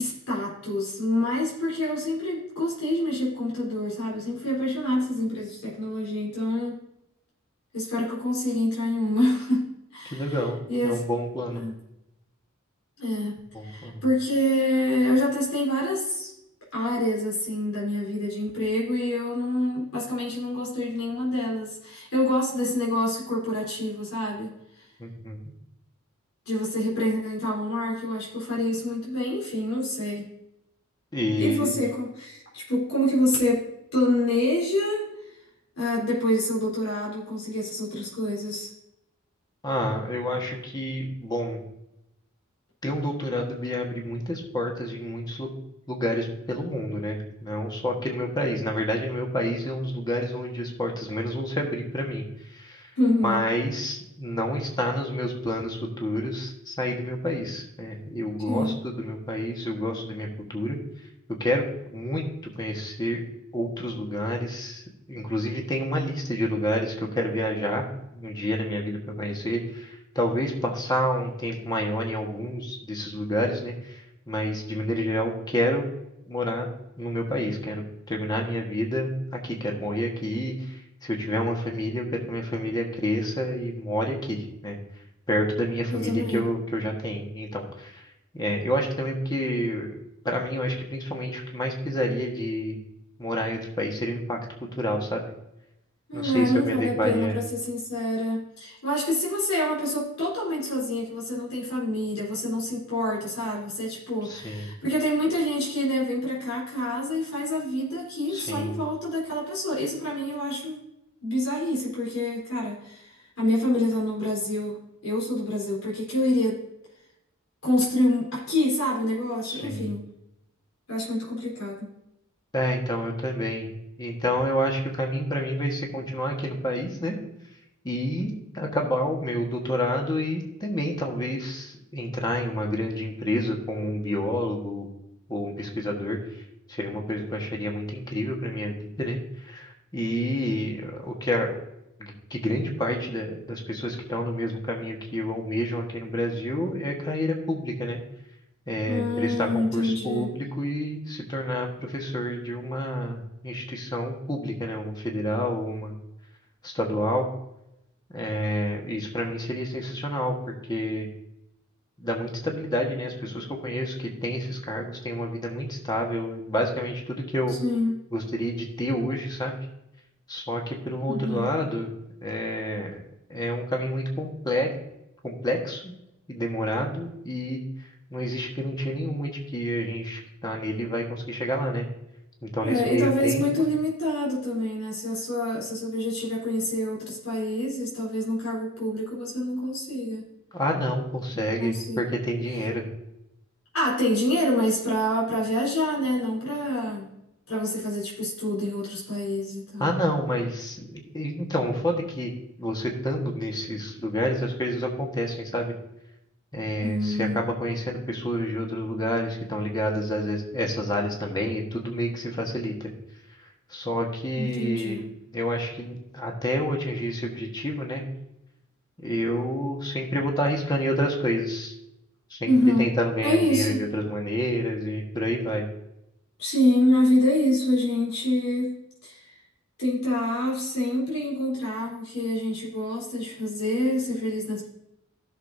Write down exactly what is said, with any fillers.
status, mas porque eu sempre gostei de mexer com computador, sabe? Eu sempre fui apaixonada por essas empresas de tecnologia, então eu espero que eu consiga entrar em uma. Que legal. E É um as- bom plano. é, Bom plano. porque eu já testei várias áreas, assim, da minha vida de emprego e eu não, basicamente não gostei de nenhuma delas. Eu gosto desse negócio corporativo, sabe? Uhum. De você representar uma marca, eu acho que eu faria isso muito bem, enfim, não sei. E E você, co- tipo, como que você planeja, ah, depois do seu doutorado, conseguir essas outras coisas? ah, eu acho que, bom, ter um doutorado me abre muitas portas em muitos lu- lugares pelo mundo, né? Não só aqui no meu país. Na verdade, no meu país é um dos lugares onde as portas menos vão se abrir para mim. Uhum. Mas não está nos meus planos futuros sair do meu país. É, eu Sim. gosto do meu país, eu gosto da minha cultura. Eu quero muito conhecer outros lugares. Inclusive, tem uma lista de lugares que eu quero viajar um dia na minha vida para conhecer. Talvez passar um tempo maior em alguns desses lugares, né? Mas, de maneira geral, quero morar no meu país. Quero terminar a minha vida aqui. Quero morrer aqui. Se eu tiver uma família, eu quero que a minha família cresça e more aqui, né? Perto da minha Eu família que também. eu, que eu já tenho. Então, é, eu acho que também porque, para mim, eu acho que principalmente o que mais pesaria de morar em outro país seria o impacto cultural, sabe? Não sei É, se eu não me vale a pena, pra adequaria. ser sincera. Eu acho que se você é uma pessoa totalmente sozinha, que você não tem família, você não se importa, sabe? Você é tipo. Sim, Porque tem muita gente que, né, vem pra cá, casa e faz a vida aqui só em sim, volta daquela pessoa. Isso pra mim eu acho bizarrice, porque, cara, a minha família tá no Brasil, eu sou do Brasil, por que que eu iria construir um- aqui, sabe, o negócio? sim. Enfim, eu acho muito complicado. É, então eu também. Então eu acho que o caminho para mim vai ser continuar aqui no país, né? E acabar o meu doutorado e também talvez entrar em uma grande empresa como um biólogo ou um pesquisador. Seria uma coisa que eu acharia muito incrível para minha vida, né? E o que a que grande parte da- das pessoas que estão no mesmo caminho que eu almejam aqui no Brasil é carreira pública, né? É prestar Hum, concurso entendi. público e se tornar professor de uma instituição pública, né? Uma federal ou uma estadual. É, isso para mim seria sensacional, porque dá muita estabilidade, né? As pessoas que eu conheço que têm esses cargos têm uma vida muito estável, basicamente tudo que eu Sim. gostaria de ter hoje, sabe? Só que pelo outro Uhum. lado, é, é um caminho muito comple- complexo e demorado e não existe garantia nenhuma de que a gente que está nele vai conseguir chegar lá, né? Então, nesse É, e meio talvez muito tempo, limitado também, né? Se a sua, se o seu objetivo é conhecer outros países, talvez no cargo público você não consiga. ah, não, consegue, Consiga. porque tem dinheiro. Ah, tem dinheiro, mas pra, pra viajar, né? Não pra, pra você fazer, tipo, estudo em outros países e Ah, tal. não, mas e- então, o foda é que você estando nesses lugares, as coisas acontecem, sabe? É, você Hum, acaba conhecendo pessoas de outros lugares que estão ligadas a es- essas áreas também, e tudo meio que se facilita. Só que entendi. eu acho que até eu atingir esse objetivo, né? Eu sempre vou estar arriscando em outras coisas. Sempre Uhum. tentando É ganhar dinheiro de isso. outras maneiras e por aí vai. Sim, a vida é isso. A gente tentar sempre encontrar o que a gente gosta de fazer, ser feliz nas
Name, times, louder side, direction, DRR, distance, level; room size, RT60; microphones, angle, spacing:
voice 1, 0.0-6.8 7.7-9.6 9.9-10.4 10.7-11.0 11.5-11.7 13.0-13.4 13.6-16.3 16.7-24.5 26.5-30.3 31.4-33.6 33.9-35.0 35.8-38.7 53.0-53.4 58.5-58.7 85.9-86.4 96.1-110.8 111.2-114.8 115.0-116.6 117.6-120.0 120.9-121.9 148.9-150.3 167.5-167.9 171.1-171.5 182.6-190.2 191.3-192.0 193.7-197.1 197.5-199.9 206.8-207.4 214.4-215.0 222.5-222.9 223.2-223.8 226.4-228.7 229.0-229.4 229.8-234.7, left 1 dB, 80° left, -5 dB, 3.9 m, -26 dB
voice 2, 10.1-10.6 10.8-11.6 13.5-14.0 25.0-25.4 31.1-31.7 39.6-41.6 42.8-45.5 45.9-52.2 52.5-52.9 53.2-60.8 61.4-61.6 61.9-62.3 62.6-63.2 63.5-67.8 68.1-75.8 76.3-76.7 77.0-77.8 78.1-84.8 85.3-88.1 88.3-89.9 90.2-92.8 93.2-94.4 94.8-95.2 96.1-97.3 104.2-104.7 108.3-108.8 119.4-119.9 122.5-123.7 124.0-127.2 127.8-134.9 135.3-136.4 136.7-141.6 142.0-148.0 148.7-155.9 156.6-157.3 158.1-160.3 160.7-161.1 162.0-167.5 168.1-169.6 170.3-171.9 172.2-173.0 173.3-174.7 175.2-175.9 176.3-177.6 178.1-181.9 182.4-183.4 190.5-192.8 199.8-202.3 202.6-205.7 206.5-212.9 213.7-215.0 215.3-218.0 219.0-221.7 222.3-222.5 222.8-225.6, equal, 20° left, 1 dB, 1.5 m, -29 dB
15.5 x 6.5 x 2.7 m, 0.85 s
head